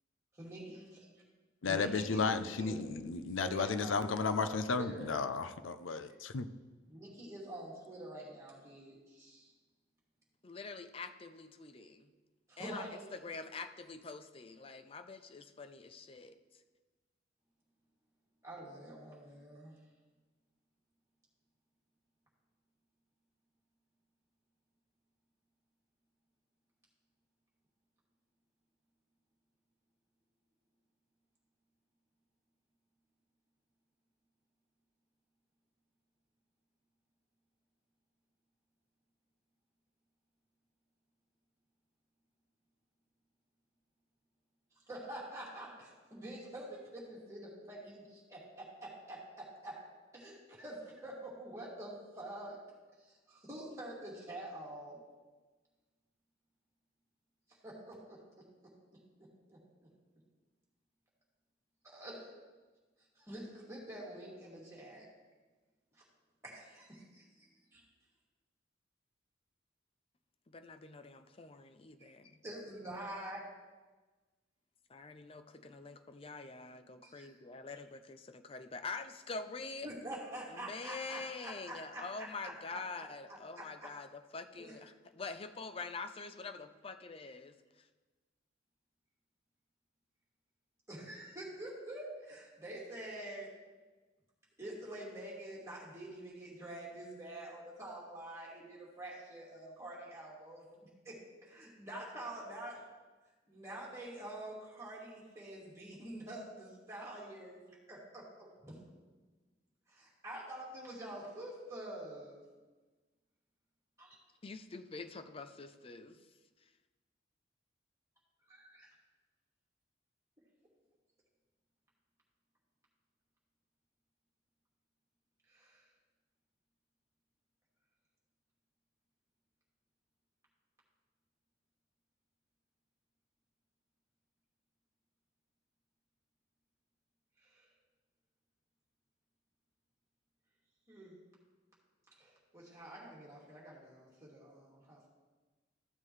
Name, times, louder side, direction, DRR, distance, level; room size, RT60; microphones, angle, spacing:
voice 1, 0.3-1.0 1.6-2.9 3.4-5.3 6.1-6.2 6.9-9.5 12.5-13.1 18.4-19.7 44.9-49.8 50.1-52.6 53.0-55.0 57.6-58.2 58.9-59.6 61.8-62.3 63.1-65.1 65.9-66.0 66.4-67.8 72.4-73.4 77.0-77.3 79.8-83.9 84.6-84.8 90.9-93.5 94.6-102.8 103.5-108.8 109.9-112.4 114.0-114.2 118.5-118.9 125.5-125.8 137.4-137.7 140.9-141.1 142.2-145.1, right 1 dB, 15° right, -5 dB, 2.6 m, -47 dB
voice 2, 1.6-6.5, left 4 dB, 90° left, 11 dB, 0.6 m, -33 dB
voice 3, 10.4-12.1 12.6-16.4 70.5-72.4 74.9-79.9 80.5-87.6 114.4-116.2, left 4 dB, 30° left, 9 dB, 0.5 m, -45 dB
14.0 x 7.4 x 3.3 m, 1.3 s
head